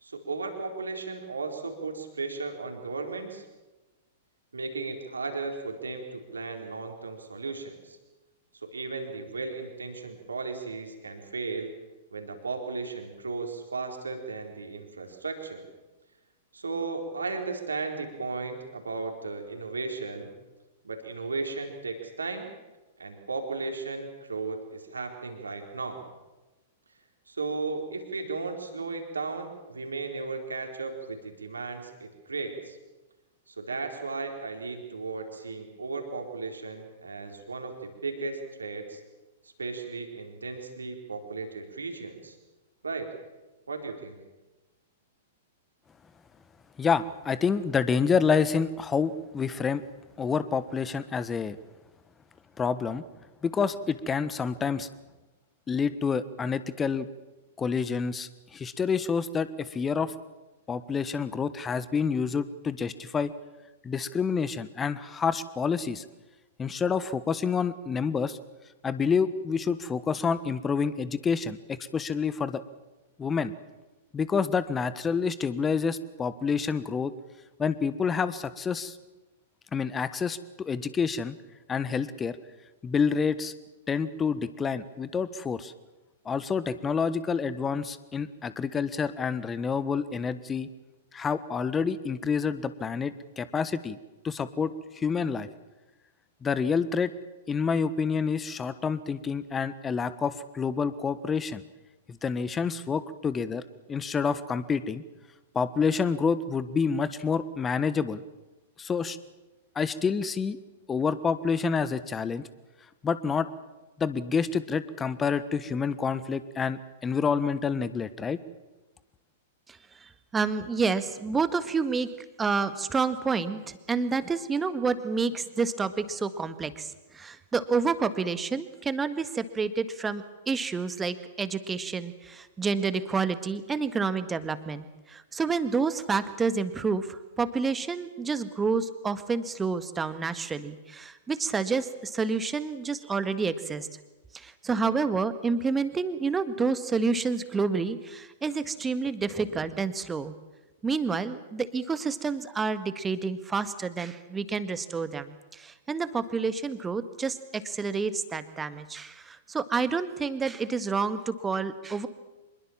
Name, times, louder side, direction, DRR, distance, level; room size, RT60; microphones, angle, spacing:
voice 1, 0.0-3.4 4.5-8.0 8.6-11.7 12.1-15.7 16.5-20.3 20.8-22.5 23.0-26.0 27.3-32.8 33.5-39.0 39.6-42.4 42.8-43.1 43.7-44.2, right 4 dB, 75° right, 4 dB, 4.3 m, -35 dB
voice 2, 46.8-49.8 50.2-51.6 52.6-53.0 53.4-54.9 55.7-57.1 57.6-60.1 60.7-63.3 63.8-66.0 66.6-68.4 68.8-72.6 73.2-73.5 74.1-77.1 77.6-79.0 79.7-81.4 81.7-82.4 82.8-83.5 83.9-85.7 86.2-90.7 91.1-94.0 94.2-95.5 96.4-97.1 97.5-101.6 102.1-103.6 103.9-105.0 105.5-108.2 108.8-109.2 109.7-110.6 110.9-112.5 113.0-113.5 114.0-118.4, left 5 dB, 15° left, 14 dB, 1.3 m, -28 dB
voice 3, 120.0-122.1 122.4-143.9 144.3-150.3 150.8-162.1, right 4 dB, 15° right, 11 dB, 1.7 m, -29 dB
25.5 x 21.5 x 7.4 m, 1.1 s
figure-of-eight pair, 105°, 0 cm